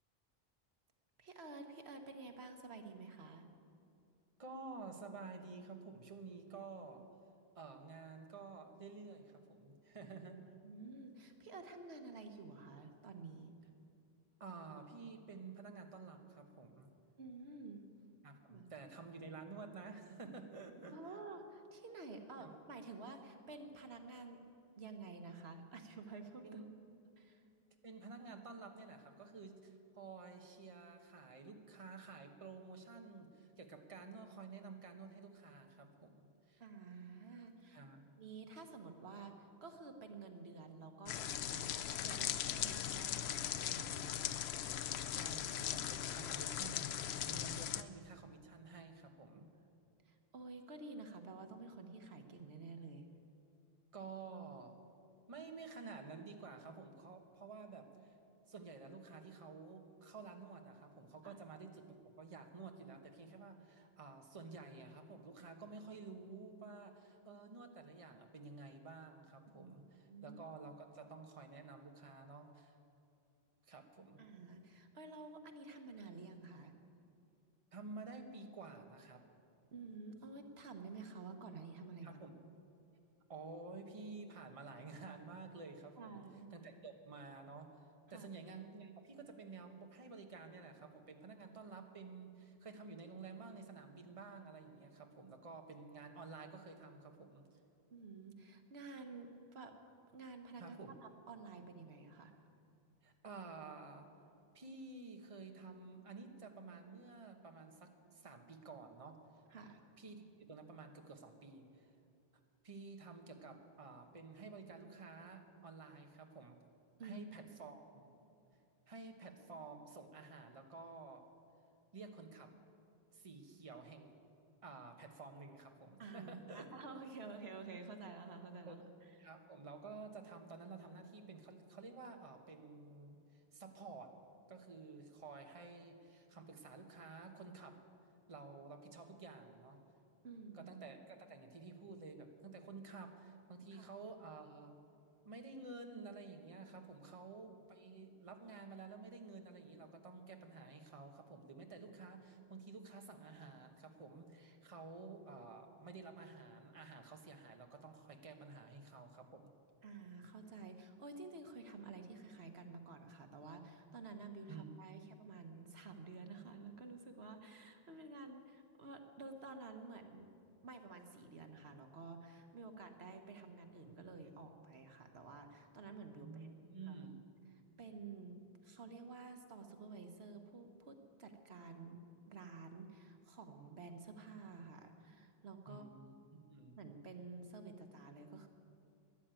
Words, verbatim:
พี่เอิร์ธพี่เอิร์ธเป็นไงบ้างสบายดีไหมคะก็สบายดีครับผมช่วงนี้ก็เอ่องานก็เรื่อยๆครับผม อืมพี่เอิร์ธทำงานอะไรอยู่อะคะตอนนี้อ่าพี่เป็นพนักงานต้อนรับครับผมอืมครับผมแต่ทำอยู่ในร้านนวดนะ อ๋อที่ไหนเออหมายถึงว่าเป็นพนักงานยังไงนะคะอธิบายเพิ่มเป็นเติมเป็นพนักงานต้อนรับเนี่ยแหละครับก็คือคอยเชียร์ขายลูกค้าขายโปรโมชั่นเกี่ยวกับการนวดคอยแนะนำการนวดให้ลูกค้าครับผมอ่าครับนี้ถ้าสมมติว่าก็คือเป็นเงินเดือนแล้วก็ทำงานเจ็ดวันใช่ไหมคะใช่ครับผมเป็นพนักงานลูกจ้างมีเงินเดือนให้มีค่าคอมมิชชั่นให้ครับผม โอ้ยก็ดีนะคะแปลว่าต้องเป็นคนที่ขายเก่งแน่ๆเลยก็ไม่ไม่ขนาดนั้นดีกว่าครับผมเพราะเพราะว่าแบบส่วนใหญ่แล้วลูกค้าที่เขาเข้าร้านนวดนะครับผมเขาก็จะมาด้วยจุดประสงค์ว่าอยากนวดอยู่แล้วแต่เพียงแค่ว่าอ่าส่วนใหญ่อะครับผมลูกค้าก็ไม่ค่อยรู้ว่าเออนวดแต่ละอย่างอะเป็นยังไงบ้างครับผมแล้วก็เราก็จะต้องคอยแนะนำลูกค้าเนาะครับผมอ่าเอ้ยเราอันนี้ทำมานานหรือยังคะทำมาได้ปีกว่านะครับอืมเอ้ยถามได้ไหมคะว่าก่อนหน้านี้ทำอะไรมาครับผม อ๋อพี่ผ่านมาหลายงานมากเลยครับผค่ะมตั้งแต่จบมาเนาะแต่ส่วนใหญ่ค่ะ งานงานของพี่ก็จะเป็นแนวให้บริการเนี่ยแหละครับผมเป็นพนักงานต้อนรับเป็นเคยทำอยู่ในโรงแรมบ้างในสนามบินบ้างอะไรอย่างเงี้ยครับผมแล้วก็เป็นงานออนไลน์ก็เคยทำครับผมอืมงานแบบงานพนัครับผม กงานต้อนรับออนไลน์เป็นยังไงอะคะอ่าพี่เคยทำอันนี้จะประมาณเมื่อประมาณสักสามปีก่อนเนาะค่ะพี่อยู่ตรงนั้นประมาณเกือบเกือบสองปีพี่ทำเกี่ยวกับอ่าเป็นให้บริการลูกค้าออนไลน์ครับผมให้แพลอืมตฟอร์มให้แพลตฟอร์มส่งอาหารแล้วก็เรียกคนขับสีเขียวแห่งอ่าแพลตฟอร์มหนึ่งครับผม อ่าโอเคโอเคโอเคเข้าใจแล้วค่ะเข้าใจแล้วครับผมเราก็จะทำตอนนั้นเราทำหน้าที่เป็นเขาเขาเรียกว่าเออเป็นซัพพอร์ตก็คือคอยให้คำปรึกษาลูกค้าคนขับเรารับผิดชอบทุกอย่างเนาะอืมก็ตั้งแต่ก็ตั้งแต่อย่างที่พี่พูดเลยแบบตั้งแต่คนขับบางทีเขาค่ะเออไม่ได้เงินอะไรอย่างเงี้ยครับผมเขาไปรับงานมาแล้วแล้วไม่ได้เงินอะไรอย่างนี้เราก็ต้องแก้ปัญหาให้เขาครับผมหรือแม้แต่ลูกค้าบางทีลูกค้าสั่งอาหารครับผม เขาเอ่อไม่ได้รับอาหารอาหารเขาเสียหายเราก็ต้องคอยแก้ปัญหาให้เขาครับผมอ่าเข้าใจโอ้ยจริงๆเคยทำอะไรที่คล้ายๆกันมาก่อนค่ะแต่ว่าตอนนั้นน่ะบิวอืมทำได้แค่ประมาณสามเดือนนะคะแล้วก็รู้สึกว่ามันเป็นงานเอ่อโดยตอนนั้นเหมือนไม่ประมาณสี่เดือนค่ะแล้วก็มีโอกาสได้ไปทำงานอื่นก็เลยออกไปค่ะแต่ว่าตอนนั้นเหมือนบิวเป็นอืเอ่อ มเป็นเขาเรียกว่า Store Supervisor ผู้ผู้จัดการร้านของแบรนด์เสื้อผ้าค่ะแล้วก็อืมอืมเหมือนเป็นเซอร์วิสจ๋าๆเลยก็คือ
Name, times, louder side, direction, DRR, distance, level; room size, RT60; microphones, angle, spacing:
voice 1, 1.2-3.5 10.6-13.6 17.2-17.9 18.5-18.7 20.9-24.4 24.8-26.6 27.2-27.4 36.6-37.8 38.2-44.3 50.0-53.1 61.2-61.4 69.6-69.7 70.0-70.4 74.2-76.7 79.7-82.2 86.0-86.5 88.1-88.3 97.9-99.7 100.1-100.8 101.3-102.3 109.5-109.8 117.0-117.2 126.0-128.8 140.2-140.7 143.7-143.9 147.0-147.1 159.8-170.3 170.6-176.5 176.9-177.0 177.8-182.0 182.3-185.8 186.8-188.5, right 4 dB, 85° right, 6 dB, 1.4 m, -51 dB
voice 2, 4.4-7.0 7.5-10.5 14.4-16.9 18.2-21.1 22.4-22.5 26.4-26.7 27.8-36.6 37.7-38.1 45.1-46.9 47.2-49.5 53.9-54.7 55.3-58.2 58.5-72.8 73.6-74.2 77.7-79.2 82.0-82.3 83.3-86.2 86.5-97.4 100.6-101.0 103.0-104.1 104.5-109.2 110.0-111.9 112.6-116.6 117.0-118.1 118.9-121.2 121.9-122.5 123.1-124.1 124.6-126.7 128.7-128.8 129.2-134.1 134.5-137.8 138.3-139.8 140.5-144.7 145.2-159.4 164.5-165.0 176.2-177.2 185.7-186.8, right 4 dB, 35° right, 4 dB, 1.1 m, -52 dB
sound 1, 41.1-47.8, left 10 dB, 90° left, 0.9 m, -39 dB
13.0 x 11.0 x 9.0 m, 2.6 s
omnidirectional pair, 1.0 m